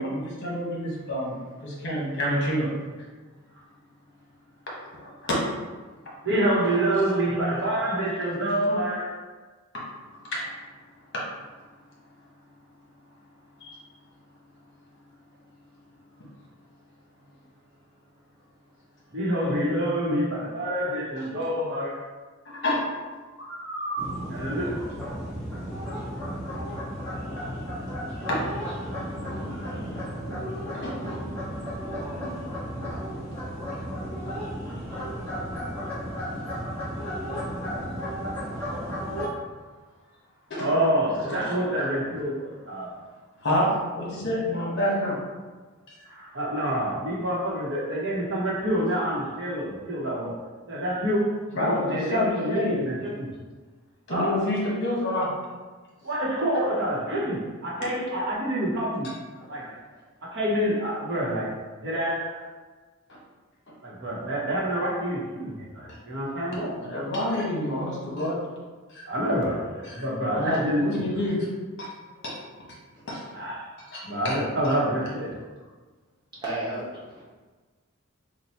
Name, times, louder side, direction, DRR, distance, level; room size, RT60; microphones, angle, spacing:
voice 1, 0.0-2.7 4.9-5.4 9.7-9.8 10.3-10.4 11.1-11.2 13.6-13.7 22.4-22.8 23.4-24.1 28.3-28.4 29.0-30.5 30.7-31.0 32.9-33.0 40.5-40.7 41.3-41.6 43.4-45.2 51.5-52.8 54.1-55.3 59.4-59.7 63.1-63.2 66.7-68.3 68.9-69.0 69.8-70.0 70.3-71.4 71.8-71.9 72.2-72.3 73.1-73.2 73.9-74.3 74.6-74.7, left 1 dB, 55° left, -4 dB, 1.1 m, -29 dB
voice 2, 6.2-9.1 19.1-22.0 24.3-24.9 40.6-42.9 46.1-50.3 50.7-53.3 54.1-54.4 56.0-59.1 59.5-59.8 60.2-61.5 61.8-62.4 63.8-66.7 69.1-71.0 73.3-73.5 74.0-75.4, right 1 dB, 55° right, -4 dB, 0.8 m, -27 dB
sound 1, 24.0-39.3, equal, 5° left, 1.3 m, -34 dB
voice 3, 73.0-73.4 76.3-77.2, right 1 dB, 20° right, -8 dB, 1.1 m, -34 dB
4.1 x 2.1 x 4.2 m, 1.3 s
head